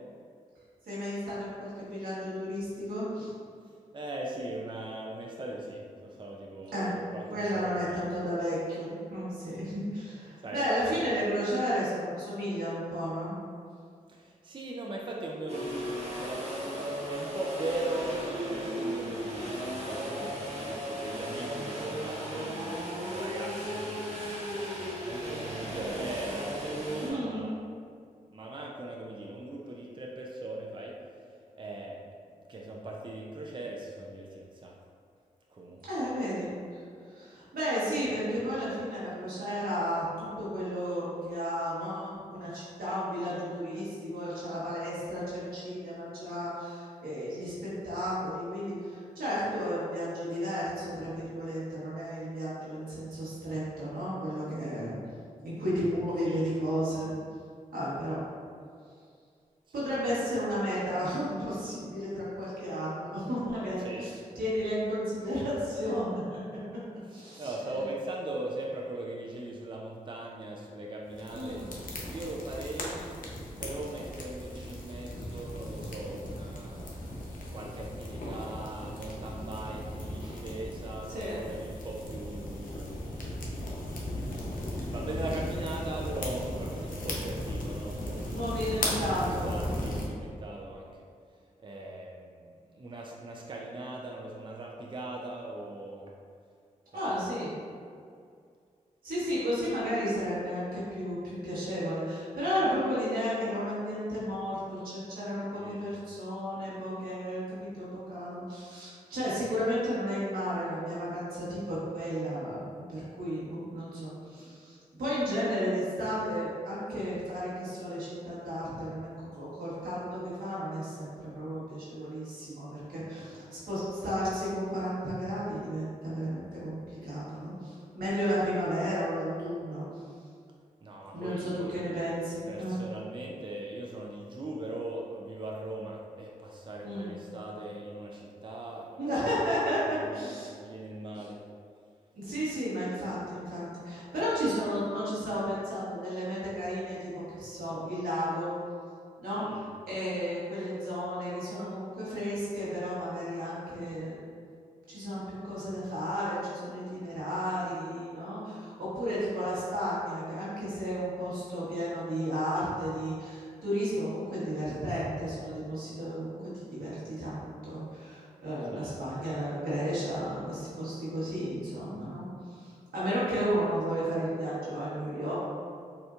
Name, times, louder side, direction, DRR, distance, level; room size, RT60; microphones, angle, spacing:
voice 1, 0.9-3.3 6.7-6.9 7.3-13.4 27.0-27.5 35.9-36.8 37.1-54.9 55.4-57.2 57.7-58.2 59.7-66.8 67.1-67.8 71.3-71.8 81.1-81.5 88.3-89.5 96.9-97.5 99.0-130.0 131.1-132.8 136.8-137.1 139.0-140.5 141.1-141.3 142.1-148.5 149.2-154.2 154.9-175.4, equal, 90° right, -9 dB, 1.2 m, -33 dB
voice 2, 3.9-8.1 10.4-10.9 14.1-16.4 16.8-24.6 25.0-27.7 28.3-30.9 31.6-32.0 32.5-34.7 35.5-36.1 56.2-56.5 59.8-59.9 63.8-64.1 65.3-65.4 67.4-73.1 73.6-77.3 77.5-83.1 84.9-90.9 91.6-96.2 96.9-97.2 105.6-105.9 123.0-123.6 130.8-131.7 132.5-139.1 139.7-140.3 140.6-141.4 144.2-144.5 149.3-149.7 168.7-168.9, right 2 dB, 35° right, -1 dB, 0.4 m, -40 dB
sound 1, 15.5-27.1, equal, 50° right, 1.2 m, -35 dB
sound 2, 71.1-90.1, left 1 dB, 65° left, 0.7 m, -37 dB
4.3 x 2.5 x 2.4 m, 2.2 s
cardioid pair, 45°, 15 cm